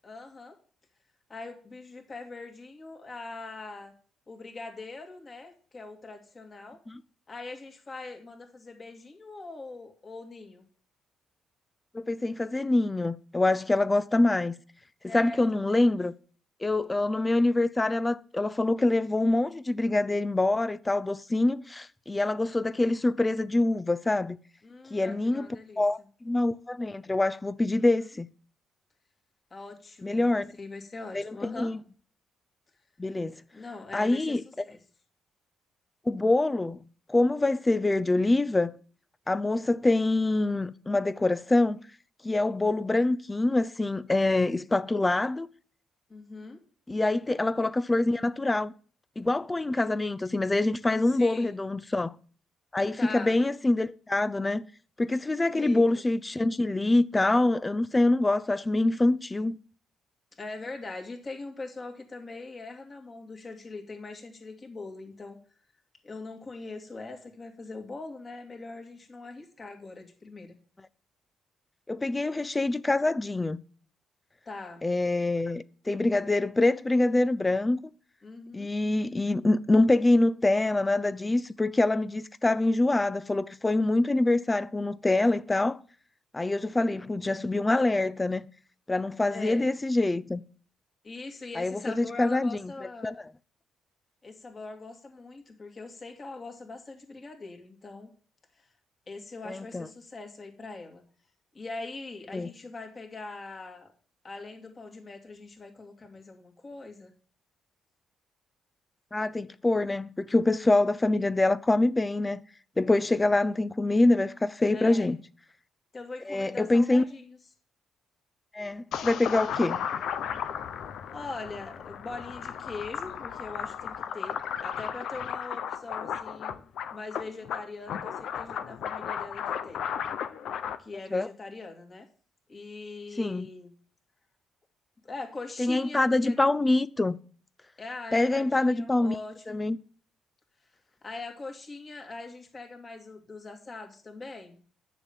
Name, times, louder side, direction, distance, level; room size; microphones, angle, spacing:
voice 1, 0.0-0.6 1.3-3.9 4.3-6.8 7.3-10.6 15.0-16.0 24.6-25.8 27.7-27.9 29.5-31.7 33.5-34.4 34.6-34.8 46.1-46.6 51.0-51.6 53.0-53.4 55.5-56.0 60.4-65.4 66.0-70.5 74.5-74.8 78.2-78.7 89.3-89.7 91.0-93.1 94.2-98.1 98.6-98.7 99.1-101.0 101.5-103.9 104.2-107.1 114.7-115.2 115.9-117.4 121.1-126.5 126.9-129.9 130.8-132.1 132.5-133.7 135.0-136.4 137.8-139.7 141.0-144.6, left 3 dB, 35° left, 2.7 m, -42 dB
voice 2, 11.9-14.5 15.0-16.1 16.6-24.4 24.9-25.5 25.8-28.3 30.0-30.5 31.1-31.8 33.0-33.4 33.9-34.4 36.1-36.8 37.1-38.7 39.3-41.8 42.2-45.5 46.9-48.7 49.2-52.1 52.7-54.6 55.0-59.6 71.9-73.6 74.8-77.8 78.5-85.8 86.3-88.5 88.9-90.4 91.6-92.7 93.0-93.3 99.4-99.9 102.3-102.5 109.1-112.4 112.8-115.2 116.3-117.0 118.5-119.9 131.1-131.3 133.2-133.5 135.6-137.2 138.1-139.1 139.5-139.8, left 2 dB, 20° left, 0.6 m, -25 dB
sound 1, 118.9-130.8, left 8 dB, 75° left, 0.9 m, -34 dB
10.5 x 7.0 x 7.3 m
cardioid pair, 90°, 0 cm